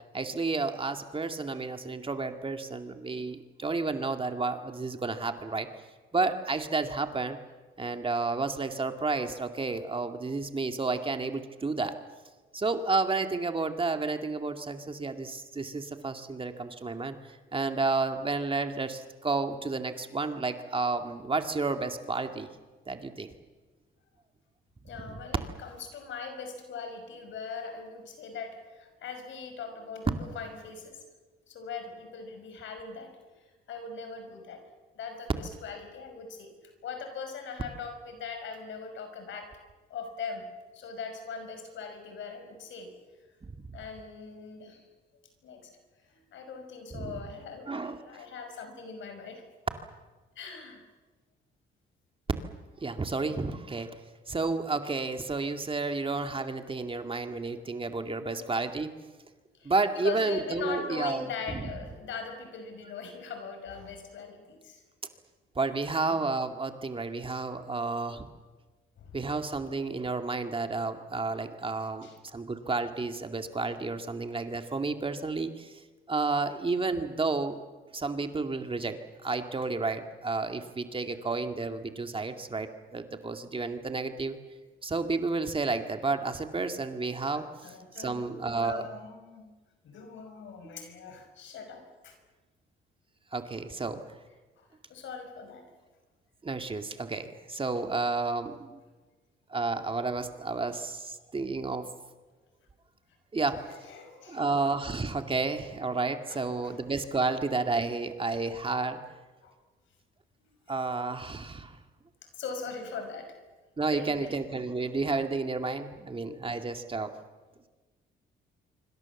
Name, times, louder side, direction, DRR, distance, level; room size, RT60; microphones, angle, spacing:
voice 1, 0.1-5.7 6.1-7.4 7.8-11.9 12.5-22.5 22.9-23.3 25.1-25.2 43.4-43.8 46.9-47.2 47.7-48.0 52.8-54.0 54.3-58.9 59.6-61.7 65.6-68.3 69.1-75.8 76.1-77.6 77.9-84.4 84.8-88.9 90.7-90.9 93.3-94.0 96.4-98.8 99.5-101.9 103.3-103.6 104.3-109.0 110.7-111.8 113.8-117.1, right 3 dB, 25° right, 6 dB, 2.3 m, -31 dB
voice 2, 24.8-31.0 31.5-34.6 34.9-39.6 39.9-40.5 40.7-42.9 43.7-44.8 45.4-45.7 46.0-49.4 50.4-50.8 58.2-58.5 59.5-59.7 60.0-64.8 69.0-69.2 72.0-72.2 87.3-89.5 89.8-92.2 94.6-95.7 100.2-100.4 103.6-104.5 106.3-106.8 109.4-109.5 112.3-113.3 113.9-114.3, left 5 dB, 70° left, 6 dB, 5.9 m, -41 dB
26.0 x 25.0 x 7.3 m, 1.3 s
cardioid pair, 90°, 20 cm